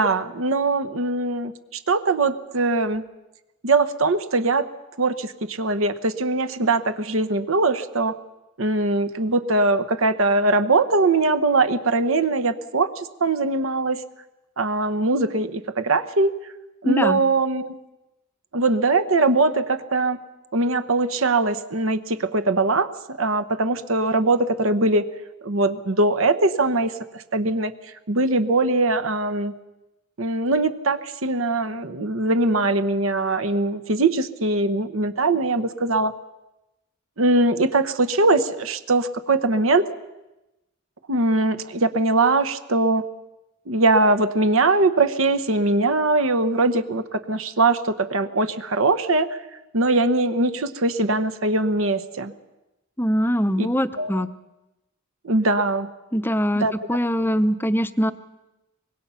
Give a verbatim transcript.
Да, но, м, что-то вот, э, дело в том, что я творческий человек. То есть у меня всегда так в жизни было, что, м, как будто какая-то работа у меня была, и параллельно я творчеством занималась, а, музыкой и фотографией. Да, Но, м, вот до этой работы как-то у меня получалось найти какой-то баланс, а, потому что работы, которые были вот до этой самой с стабильной, были более, ам, м, ну, не так сильно, м, занимали меня им физически, и м ментально, я бы сказала. М, и так случилось, что в какой-то момент М, я поняла, что я вот меняю профессии, меняю, вроде вот как нашла что-то прям очень хорошее, но я не не чувствую себя на своем месте. а, И вот как. да, Да, да-да-да. такое, м, конечно,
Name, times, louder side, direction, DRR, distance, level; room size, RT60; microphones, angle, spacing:
voice 1, 0.0-3.0 3.6-4.7 5.0-8.2 8.6-14.0 14.6-16.5 16.8-17.7 18.5-20.2 20.5-25.1 25.4-27.7 28.1-29.5 30.2-36.1 37.2-39.8 41.1-43.0 43.7-49.4 49.7-52.3 53.6-53.7 54.0-54.1 55.2-55.9 56.6-56.7, right 2 dB, 75° right, 11 dB, 1.1 m, -21 dB
voice 2, 16.8-17.2 53.0-54.3 56.1-58.1, equal, 10° left, 12 dB, 0.7 m, -22 dB
24.5 x 21.0 x 5.7 m, 0.99 s
head